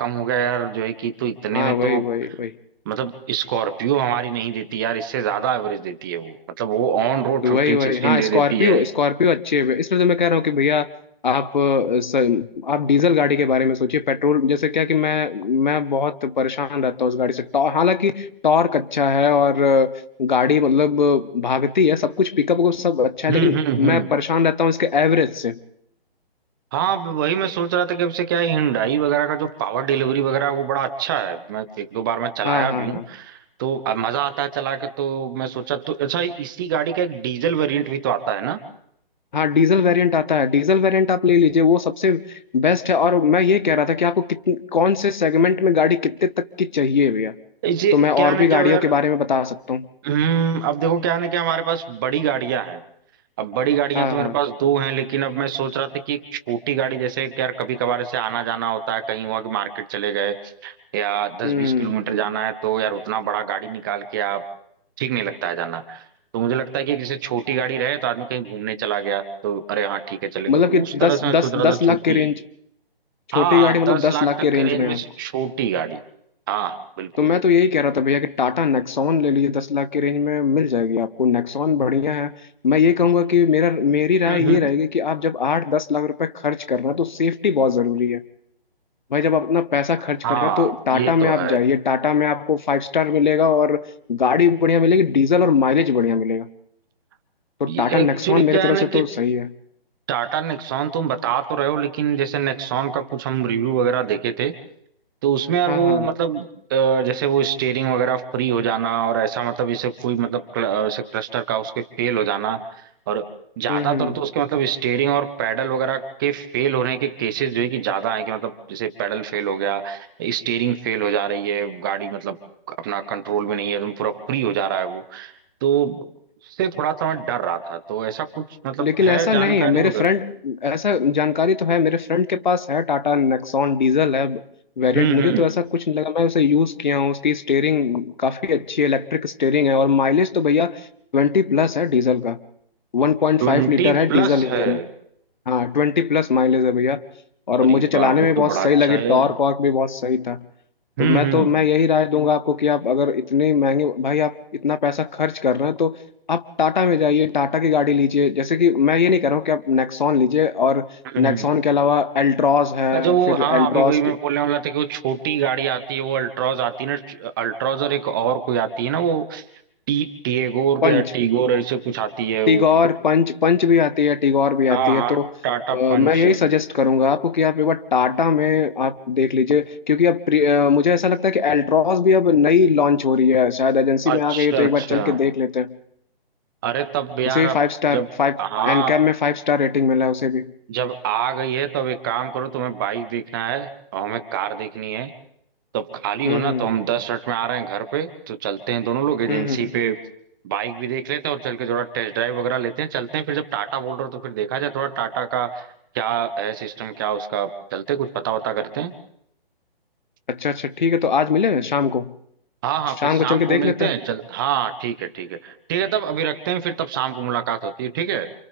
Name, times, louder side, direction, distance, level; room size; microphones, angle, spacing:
voice 1, 0.0-2.1 2.8-8.9 23.3-24.1 26.7-38.6 47.6-48.9 50.0-52.8 53.4-64.4 65.0-66.0 66.3-72.3 73.3-76.0 76.5-77.4 84.3-84.7 90.2-91.6 97.7-99.1 100.1-104.6 105.2-122.4 122.7-125.3 125.6-126.0 126.4-130.1 134.9-135.5 143.4-144.9 147.7-149.3 151.0-151.5 161.1-161.5 162.9-169.4 169.9-172.7 174.7-176.4 184.1-185.2 186.6-187.6 187.9-188.1 188.4-189.0 190.7-195.1 195.7-200.0 200.4-205.7 205.9-208.9 212.6-218.3, right 8 dB, 20° right, 1.2 m, -24 dB
voice 2, 1.5-2.5 7.4-10.9 11.2-25.6 32.4-33.0 39.3-47.4 47.9-49.9 53.9-54.4 61.4-62.0 70.5-72.4 73.3-75.0 77.2-82.4 82.6-88.2 89.1-96.5 97.6-99.5 105.7-106.1 113.7-114.1 128.8-134.4 134.8-140.8 141.1-142.4 142.9-144.8 145.5-147.0 147.5-150.5 151.0-156.0 156.3-160.9 161.2-164.0 170.8-171.1 172.5-175.3 175.7-185.8 187.3-188.4 188.7-190.5 196.2-196.7 199.3-199.7 210.3-212.1 213.0-213.9, left 6 dB, 50° left, 1.4 m, -19 dB
28.5 x 28.0 x 3.5 m
figure-of-eight pair, 140°, 30 cm